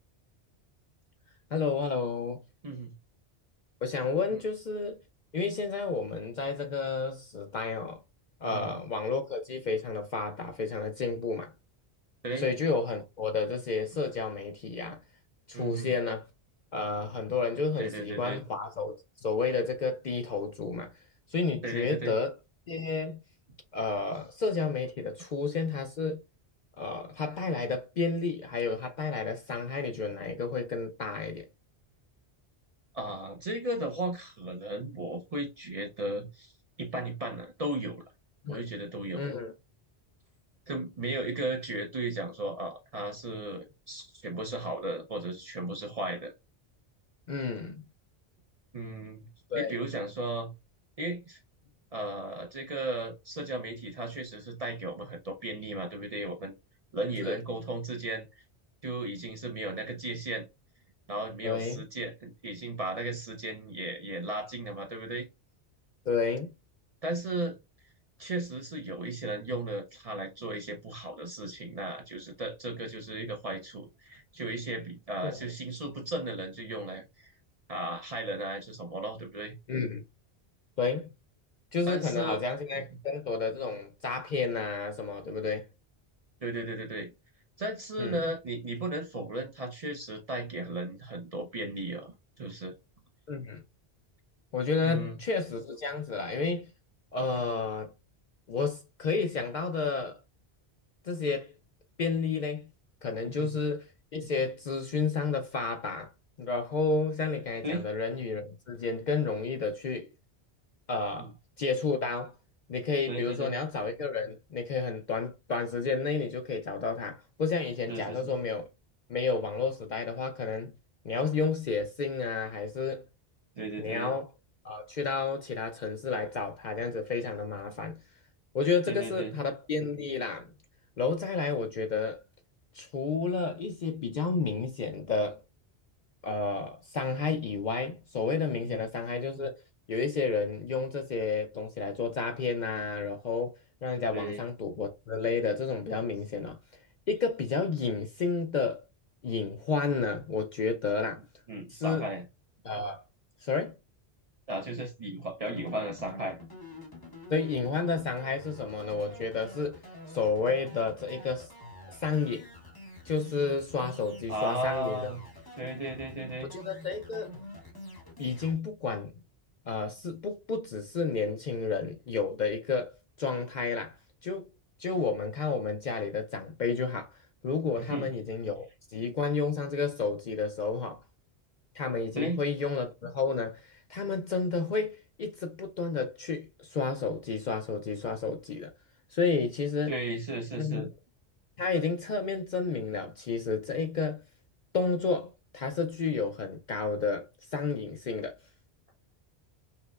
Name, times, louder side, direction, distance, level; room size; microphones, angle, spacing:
voice 1, 1.5-2.4 3.8-5.0 5.3-8.0 8.4-11.5 12.4-15.0 15.5-16.2 16.7-20.9 21.3-22.4 22.7-23.2 23.7-26.2 26.8-31.5 38.4-38.6 39.2-39.5 47.3-47.8 49.5-49.7 57.2-57.4 61.4-61.8 66.1-66.5 75.2-75.4 79.7-80.0 80.8-81.1 81.7-85.7 88.0-88.3 93.3-93.6 94.5-96.7 97.1-97.9 98.5-100.2 101.0-101.5 102.0-102.7 103.0-106.1 106.4-110.1 110.9-111.3 111.6-112.3 112.7-118.6 119.1-120.7 121.0-123.0 123.8-124.3 124.6-128.0 128.5-130.5 131.0-132.2 132.7-135.4 136.2-139.5 139.9-146.6 147.1-148.8 149.2-151.2 151.8-152.1 152.6-153.0 153.4-153.7 157.3-159.8 160.1-161.5 161.9-162.4 163.0-165.1 166.5-167.3 168.2-169.1 169.7-172.9 173.2-174.0 174.2-174.5 174.8-177.2 177.4-181.0 181.7-188.7 189.1-189.9 190.6-190.9 191.6-194.2 194.7-198.3, left 4 dB, 55° left, 0.5 m, -31 dB
voice 2, 2.6-2.9 8.4-8.8 12.2-12.5 15.5-15.9 17.8-18.4 21.6-22.1 32.9-36.5 36.8-38.0 38.5-39.2 40.7-46.3 48.7-49.3 49.5-50.5 51.0-51.4 51.9-56.5 56.9-58.4 58.8-60.4 61.1-65.3 67.0-67.6 68.2-77.3 77.7-79.5 81.9-82.4 82.7-82.8 86.4-87.1 87.6-92.1 92.4-92.7 94.8-95.1 97.2-97.4 103.4-103.5 107.6-107.9 111.2-111.3 113.1-113.5 117.9-118.3 123.6-124.1 128.9-129.4 138.6-138.8 144.1-144.4 151.5-152.2 154.5-156.4 164.3-165.2 165.6-166.5 177.8-178.1 182.2-182.4 189.9-190.9, right 2 dB, 45° right, 0.5 m, -35 dB
sound 1, 155.5-168.5, left 1 dB, 20° left, 0.9 m, -47 dB
5.5 x 2.1 x 2.3 m
omnidirectional pair, 1.1 m